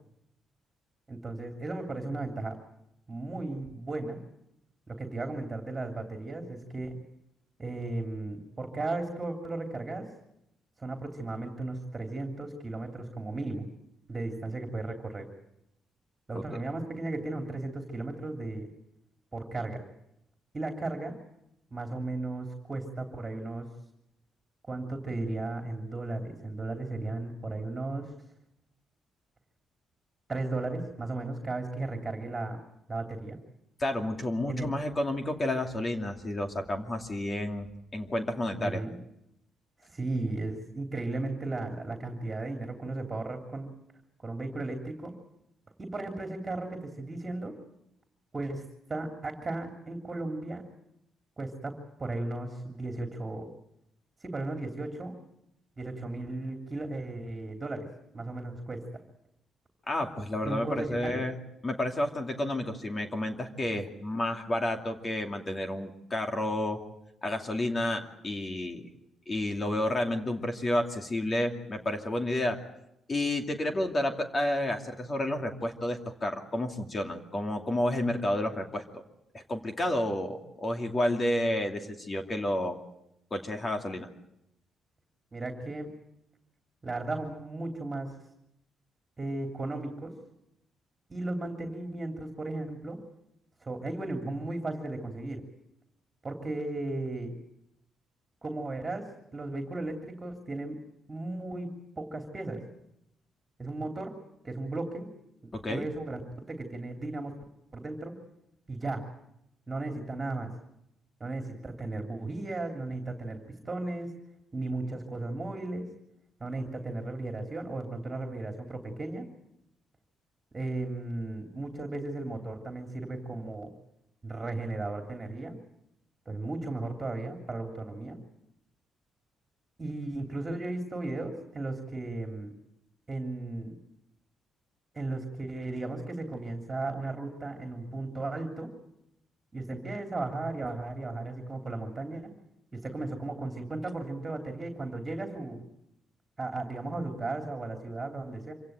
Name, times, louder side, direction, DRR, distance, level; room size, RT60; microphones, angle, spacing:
voice 1, 1.1-2.6 3.1-4.2 4.9-6.9 7.6-10.1 10.8-13.7 14.1-15.3 16.3-18.7 19.3-19.8 20.5-21.1 21.7-23.7 24.7-28.1 30.3-32.6 32.9-33.4 34.5-34.7 38.6-39.0 39.9-43.7 44.2-45.1 45.8-47.5 48.3-50.6 51.4-53.5 54.2-55.2 55.8-57.9 58.1-59.0 60.4-61.3 63.6-63.8 85.3-85.9 86.8-88.1 89.2-90.1 91.1-93.0 93.6-95.4 96.2-97.3 98.4-99.1 99.3-100.8 101.1-102.6 103.6-104.2 104.4-105.1 105.4-107.4 107.7-108.2 108.7-109.0 109.7-110.5 111.2-113.4 113.6-114.1 114.5-115.9 116.4-119.3 120.5-123.7 124.2-125.6 126.2-128.2 129.8-132.5 133.1-133.8 134.9-138.7 139.5-142.3 142.7-145.6 146.4-148.5, right 2 dB, 25° right, 4 dB, 3.1 m, -35 dB
voice 2, 33.8-37.7 37.9-38.8 59.9-61.4 61.6-66.8 67.2-68.9 69.3-72.6 73.1-78.8 79.3-82.8 83.3-84.1 105.5-105.9, left 1 dB, 30° left, 4 dB, 2.5 m, -30 dB
26.5 x 16.5 x 9.0 m, 0.83 s
cardioid pair, 90°, 0 cm